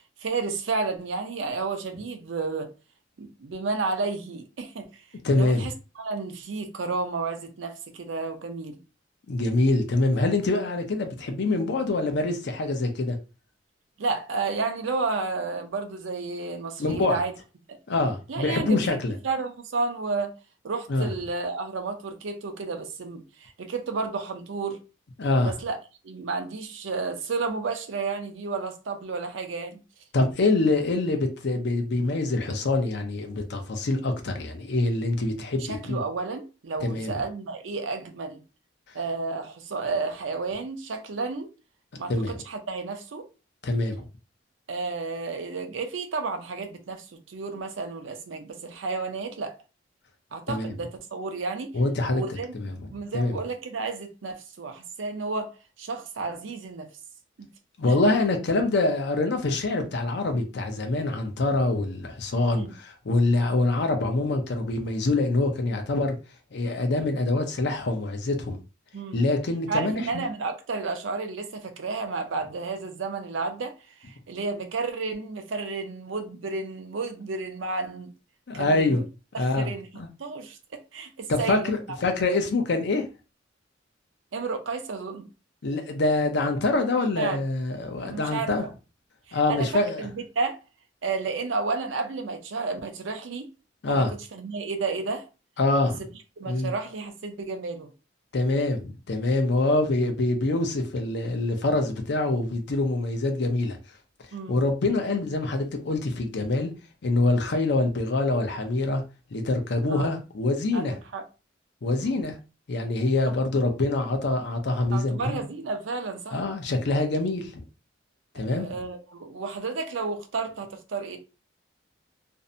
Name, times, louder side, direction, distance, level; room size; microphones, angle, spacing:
voice 1, 0.2-2.7 3.2-5.0 5.3-8.8 14.0-17.3 17.7-17.8 18.3-19.0 19.2-20.3 20.6-24.8 25.4-25.8 26.0-29.8 35.6-38.4 38.9-41.5 42.0-43.3 44.7-49.6 50.3-51.7 52.1-52.5 52.9-56.9 57.4-57.5 57.8-58.0 62.4-62.7 68.9-69.2 69.7-73.7 74.0-78.1 78.5-79.0 79.3-79.9 80.2-81.8 84.3-85.3 87.2-87.4 88.0-88.5 89.3-90.6 91.0-93.5 93.9-95.3 96.4-97.9 104.3-104.6 109.9-110.2 110.7-111.2 112.0-112.2 113.3-113.4 114.9-116.4 118.3-121.2, right 4 dB, 85° right, 0.5 m, -32 dB
voice 2, 5.2-5.7 9.3-13.2 16.8-17.2 17.9-19.1 20.9-21.1 25.2-25.5 30.1-36.0 36.8-37.1 42.1-42.3 43.6-44.0 50.5-50.7 51.7-52.2 52.5-52.9 53.1-53.4 57.8-66.2 66.5-68.6 69.1-70.3 78.5-79.0 79.4-79.7 80.0-80.1 81.3-83.1 85.6-88.6 89.3-90.1 93.8-94.1 95.6-96.0 96.5-96.7 98.3-103.8 104.5-106.7 107.0-109.0 109.3-110.9 111.8-112.4 112.7-115.4 116.3-117.6 118.3-118.8, left 2 dB, 65° left, 0.6 m, -25 dB
2.6 x 2.1 x 2.6 m
head